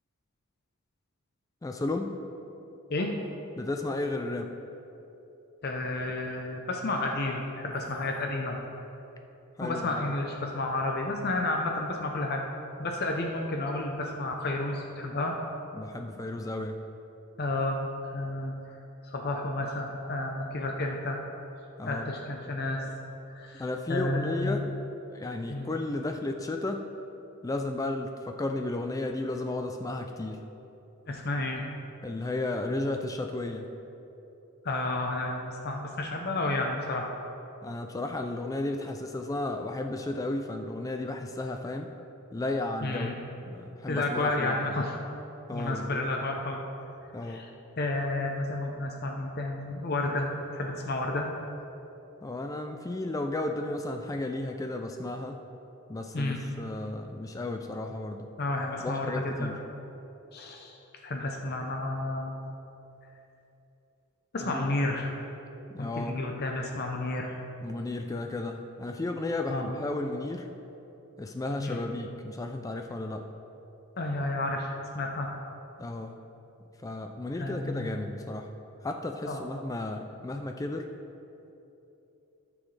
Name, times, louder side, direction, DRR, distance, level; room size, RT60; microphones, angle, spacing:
voice 1, 1.6-2.1 3.6-4.5 9.6-10.1 15.7-16.8 21.8-22.1 23.6-24.7 25.1-26.8 27.4-30.4 32.0-33.7 37.6-41.9 42.3-43.2 43.4-44.9 45.5-46.1 47.1-47.4 52.2-55.4 55.9-58.3 58.8-59.5 64.4-64.7 65.7-66.2 67.6-70.5 71.2-73.3 75.8-76.1 76.8-78.5 78.8-80.9, left 2 dB, 15° left, 5 dB, 0.3 m, -33 dB
voice 2, 5.6-8.6 9.6-12.4 12.8-15.3 17.4-18.5 19.1-21.2 21.9-22.8 23.3-23.6 23.9-24.7 25.5-25.7 31.1-31.7 34.6-37.1 42.8-43.1 43.9-45.0 45.5-46.6 47.2-47.5 47.8-51.3 56.1-56.4 58.4-59.6 60.3-60.8 61.0-62.3 64.3-65.2 65.8-67.4 69.5-69.8 71.6-71.8 74.0-75.3 77.4-77.9 79.3-79.4, left 2 dB, 45° left, 2 dB, 0.7 m, -31 dB
13.5 x 6.1 x 3.3 m, 3.0 s
head